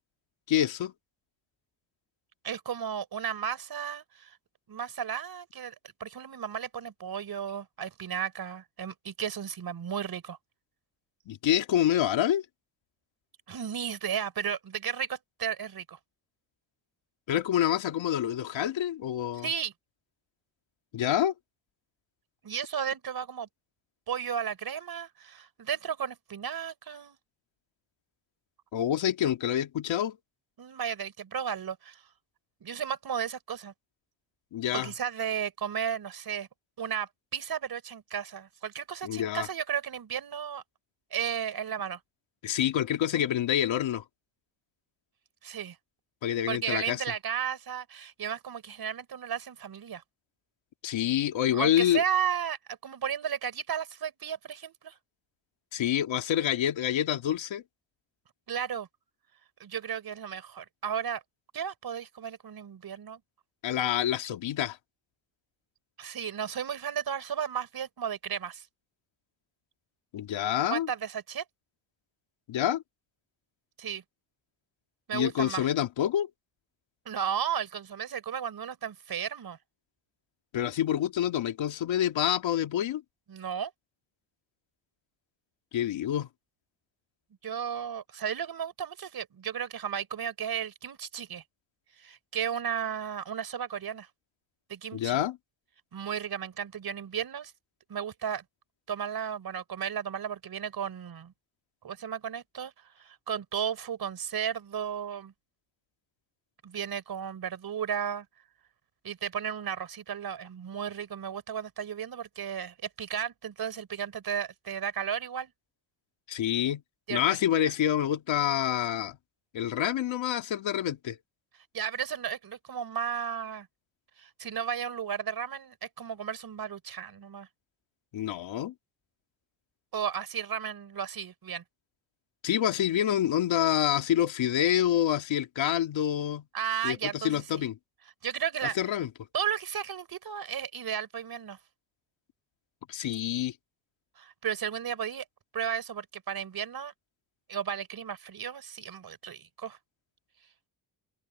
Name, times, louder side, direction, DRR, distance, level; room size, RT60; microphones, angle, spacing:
voice 1, 0.5-0.9 11.3-12.4 17.3-19.5 20.9-21.3 28.7-30.2 34.5-34.9 39.0-39.5 42.4-44.0 46.2-47.0 50.8-52.0 55.7-57.6 63.6-64.8 70.1-70.9 72.5-72.8 75.1-76.3 80.5-83.0 85.7-86.3 94.9-95.4 116.3-116.8 117.1-119.2 119.5-121.2 128.1-128.7 132.4-136.4 136.8-137.8 138.6-139.1 142.9-143.5, left 11 dB, 65° left, 2.0 m, -27 dB
voice 2, 2.4-4.4 4.7-5.7 6.0-10.4 13.5-16.0 19.4-19.7 22.4-23.5 24.1-27.2 30.6-32.0 32.6-33.7 34.7-36.5 36.8-40.6 41.1-42.0 45.4-45.8 46.5-50.0 51.5-52.6 52.8-55.0 58.5-58.9 59.6-61.2 61.5-63.2 66.0-68.7 70.7-71.4 73.8-74.0 75.1-75.7 77.0-79.6 83.3-83.7 87.4-91.4 92.0-94.1 94.7-95.2 95.9-97.5 97.9-98.4 98.9-101.3 101.8-105.3 106.6-108.3 109.0-115.5 117.1-117.4 121.7-123.7 124.2-127.5 129.9-131.6 136.5-137.6 138.2-138.8 139.3-141.6 144.2-145.2 145.5-146.9 147.5-149.8, right 8 dB, 50° right, 4.6 m, -34 dB
open air
cardioid pair, 125°, 48 cm